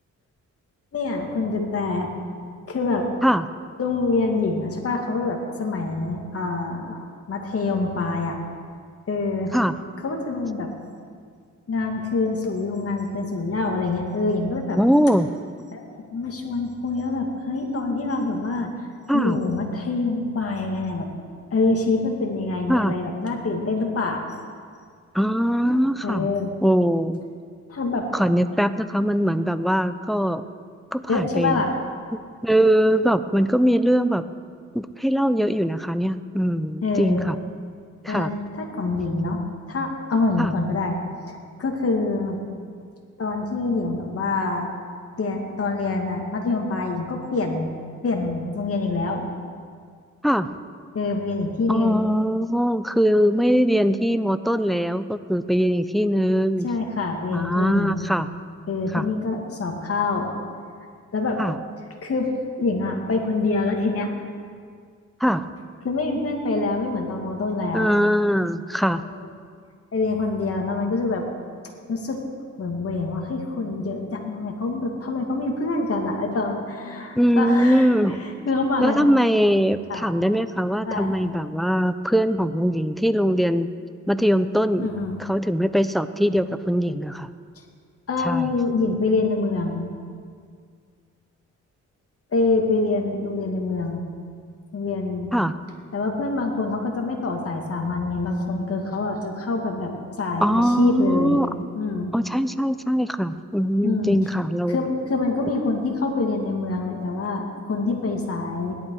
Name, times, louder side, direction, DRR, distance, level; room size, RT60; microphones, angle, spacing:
voice 1, 0.9-2.1 2.7-3.1 3.8-8.4 9.1-9.5 10.0-10.7 11.7-14.8 15.7-18.7 19.1-21.1 21.5-24.2 26.0-26.5 27.7-28.1 31.1-31.7 36.8-37.3 38.1-39.4 39.7-41.0 41.3-42.4 43.2-44.7 45.2-47.7 48.0-49.3 50.9-52.1 56.6-58.0 58.7-60.3 61.1-61.4 62.0-62.3 62.6-64.1 65.8-67.9 69.9-71.3 71.9-72.2 72.6-79.1 79.9-80.1 80.9-81.1 84.8-85.2 88.1-89.8 92.3-94.0 94.7-95.3 95.9-99.9 100.2-101.4 101.8-102.1 103.8-104.2 104.7-108.7, left 3 dB, 50° left, 1 dB, 2.3 m, -25 dB
voice 2, 14.7-15.3 19.1-19.4 22.7-23.0 25.1-26.3 26.6-27.2 28.1-30.4 30.9-31.6 32.1-34.2 34.7-37.3 38.0-38.3 40.4-40.5 50.2-50.6 51.7-56.7 57.3-58.3 58.9-59.0 61.4-61.6 65.2-65.5 67.7-69.0 77.1-78.2 78.8-83.7 84.1-84.9 85.2-87.3 88.2-88.5 95.3-95.5 100.4-101.5 102.1-104.9, equal, ahead, 11 dB, 0.5 m, -21 dB
17.0 x 11.5 x 4.8 m, 2.1 s
cardioid pair, 95°, 31 cm